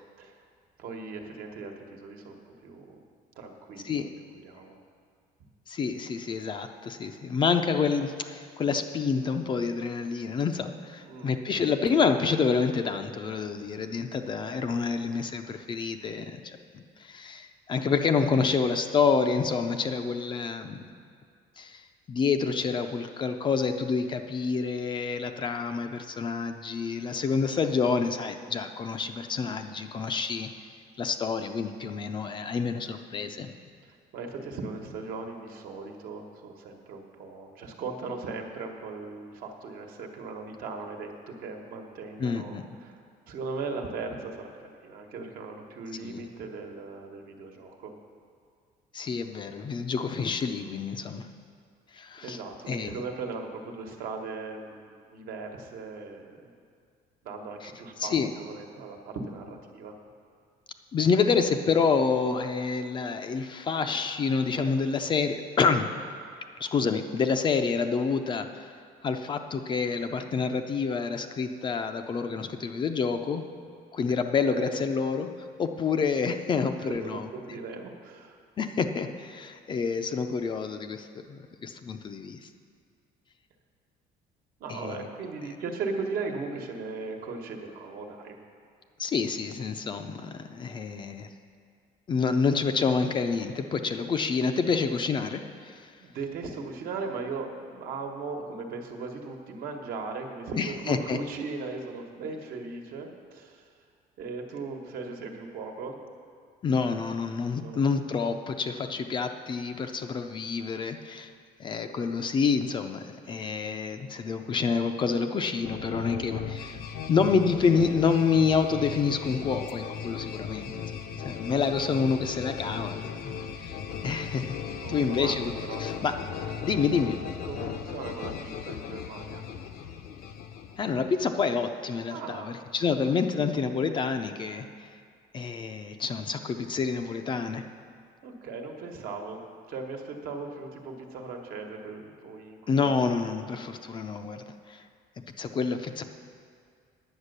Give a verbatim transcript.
Poi effettivamente gli altri episodi sono un po' più tranquilli, se Sì. vogliamo. Sì, sì, sì, esatto, sì, sì. Manca quel quella spinta un po' di adrenalina, non so. Mi è Mh-mh. piaciu la prima m'è piaciuta veramente tanto, ve lo devo dire, è diventata era una delle mie serie preferite, cioè, mhmm, anche perché non conoscevo la storia, insomma, c'era quel mhmm, dietro c'era quel qualcosa che tu dovevi capire, la trama, i personaggi. La seconda stagione, sai, già conosci i personaggi, conosci la storia, quindi più o meno, ehm, hai meno sorprese. Ma infatti le seconde stagioni di solito sono sempre un po' cioè scontano sempre un po' il fatto di non essere più una novità, non è detto che Mh, mantengano mh-mh. secondo me la terza sarà carina, anche perché non hanno più il Sì. limite del del videogioco. Sì, è vero, il videogioco finisce lì, quindi insomma. Esatto, quindi secondo me E prenderanno proprio due strade, mhmm, diverse, dando anche più spazio sì. volendo alla parte narrativa. Bisogna vedere se però, ehm, la il fascino, diciamo, della serie scusami, della serie era dovuta al fatto che la parte narrativa era scritta da coloro che hanno scritto il videogioco, quindi era bello grazie a loro, oppure oppure Lo no. scopriremo. E sono curioso di questo di questo punto di vista. No vabbè, quindi di Ehm piaceri quotidiani comunque ce ne concediamo, dai. Sì, sì, sì, insomma, ehm, non non ci facciamo mancare niente. Poi c'è la cucina. A te piace cucinare? Detesto cucinare, ma io amo, come penso quasi tutti, mangiare, quindi se qualcuno cucina io sono ben felice. E tu invece sei più cuoco? No, no, no, non No. non troppo, cioè faccio i piatti per sopravvivere, ehm, quello sì, insomma, ehm, se devo cucinare qualcosa lo cucino, però non è che non mi difini non mi autodefinisco un cuoco, ecco, quello sicuramente, insomma. Se me la sono uno che se la cava, quindi tu Ma invece co ma dimmi, dimmi. come funziona con la pizza in Germania? Eh no, la pizza qua è ottima in realtà, Ah, perché ci sono talmente tanti napoletani che, ehm, ci sono un sacco di pizzerie napoletane. ok, non pensavo. Cioè mi aspettavo più tipo pizza francese per o No, no, inglese. no, per fortuna no, guarda. È pizza quella pizza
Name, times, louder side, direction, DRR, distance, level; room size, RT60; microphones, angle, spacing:
voice 1, 0.8-3.0 3.4-4.7 11.0-11.3 33.8-47.9 52.2-56.5 57.2-59.9 74.5-74.8 76.8-78.4 84.6-88.4 96.0-103.7 104.2-106.0 107.5-107.8 124.7-125.8 127.4-129.4 132.1-132.5 138.2-139.4 139.7-142.9, right 4 dB, 65° right, 3 dB, 1.3 m, -38 dB
voice 2, 5.7-20.8 21.6-30.5 31.0-33.5 42.2-42.6 46.0-46.2 48.9-51.3 51.9-52.4 52.7-53.0 57.6-57.7 58.0-58.3 60.9-65.9 66.6-68.7 69.0-73.4 73.9-75.3 75.6-77.3 78.6-82.5 84.7-85.1 89.0-91.3 92.1-95.9 100.6-101.2 106.6-111.3 111.6-116.8 117.1-120.7 121.2-123.8 124.0-124.6 124.9-125.5 125.8-126.1 126.6-127.2 130.8-134.9 135.3-137.6 142.7-144.8 145.4-146.0, left 5 dB, 30° left, 7 dB, 0.5 m, -28 dB
sound 1, 115.6-131.2, left 7 dB, 70° left, 0.7 m, -37 dB
9.9 x 7.9 x 6.6 m, 2.2 s
cardioid pair, 155°, 16 cm